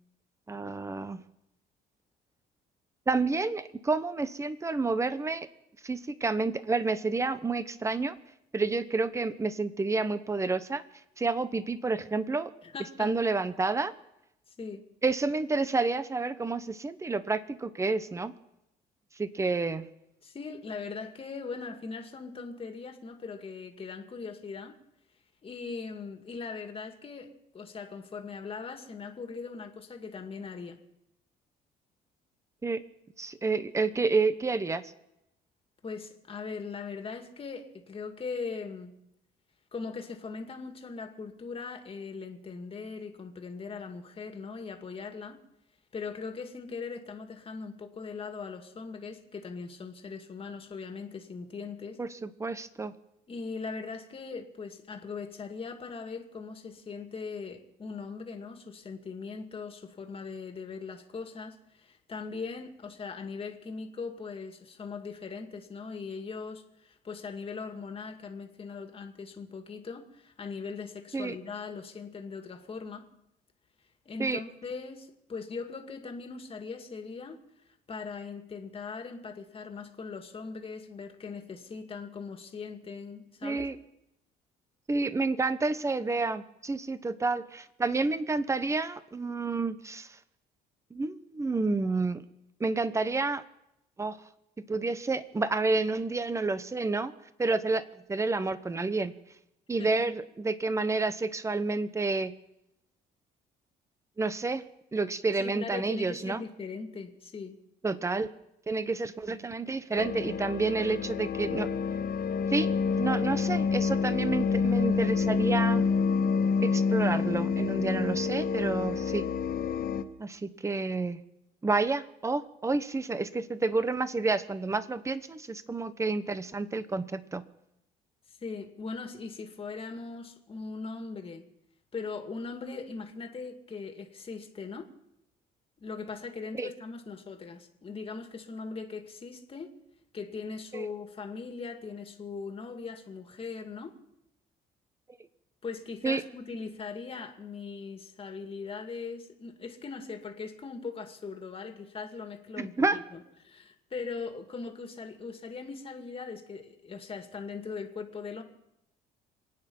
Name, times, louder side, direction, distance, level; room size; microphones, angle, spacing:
voice 1, 0.5-1.2 3.1-5.5 5.8-8.1 8.5-10.8 11.2-12.5 13.0-13.9 15.0-18.3 19.2-19.9 32.6-32.8 33.2-34.9 52.0-52.9 71.1-71.3 74.2-74.4 83.4-83.8 84.9-90.2 90.9-92.2 92.6-93.4 94.0-94.2 94.7-97.1 97.4-99.1 99.7-102.3 104.2-104.6 104.9-106.4 107.8-108.3 108.7-111.7 112.5-112.7 113.0-115.9 116.6-119.3 120.2-121.2 121.6-127.4 136.5-136.7 140.7-140.9 146.0-146.2 152.6-153.0, right 3 dB, 15° right, 1.1 m, -29 dB
voice 2, 12.6-13.1 14.6-14.8 20.2-24.7 25.4-30.8 35.8-39.0 39.7-45.4 45.9-52.0 53.3-73.1 74.1-77.4 77.9-83.6 99.8-100.1 105.4-107.6 128.4-131.5 131.9-134.9 135.8-139.7 140.1-143.9 145.6-158.4, left 4 dB, 35° left, 2.3 m, -40 dB
sound 1, 110.0-120.0, left 5 dB, 60° left, 1.2 m, -28 dB
27.5 x 9.4 x 5.6 m
cardioid pair, 110°, 17 cm